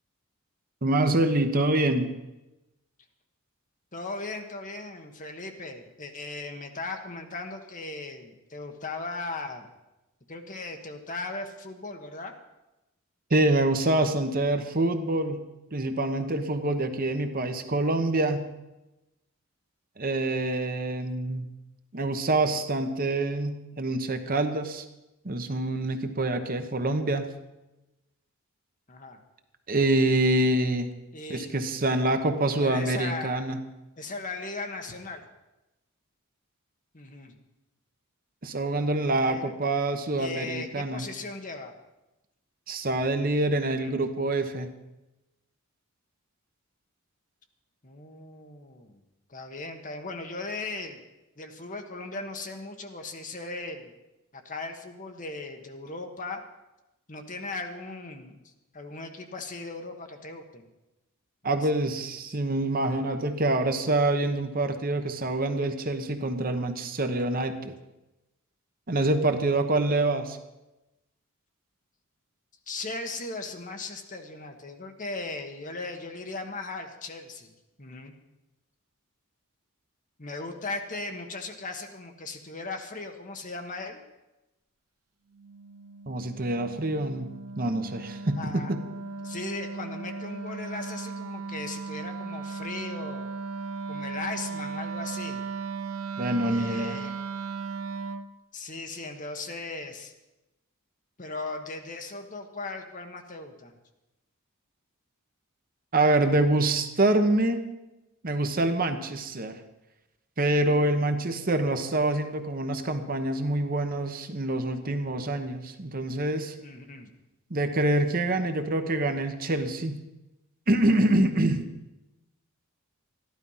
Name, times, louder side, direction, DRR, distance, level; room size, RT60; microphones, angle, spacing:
voice 1, 0.8-2.1 13.3-15.4 15.7-18.5 20.0-21.5 21.9-24.8 25.2-27.3 29.7-30.9 31.3-33.6 38.4-41.0 42.7-44.7 61.4-67.7 68.9-70.4 86.1-87.3 87.6-88.8 96.2-97.0 105.9-107.6 108.2-109.6 110.4-116.5 117.5-120.0 120.7-121.7, right 2 dB, 40° right, 7 dB, 1.0 m, -26 dB
voice 2, 3.9-9.7 10.3-12.3 28.9-29.2 31.1-31.5 32.6-33.5 34.0-35.2 36.9-37.3 39.0-39.5 40.2-41.7 43.6-44.0 47.8-49.0 49.3-51.0 51.4-53.9 54.3-56.4 57.1-60.6 61.6-61.7 62.3-62.4 72.7-77.5 77.8-78.1 80.2-84.0 88.3-88.8 89.2-93.3 93.9-95.4 96.5-97.2 98.5-100.1 101.2-103.7 112.7-112.8 116.6-117.1, left 3 dB, 35° left, 5 dB, 1.3 m, -38 dB
Wind instrument woodwind instrument, 85.3-98.3, right 4 dB, 85° right, 0.8 m, -37 dB
14.0 x 11.5 x 5.7 m, 0.98 s
head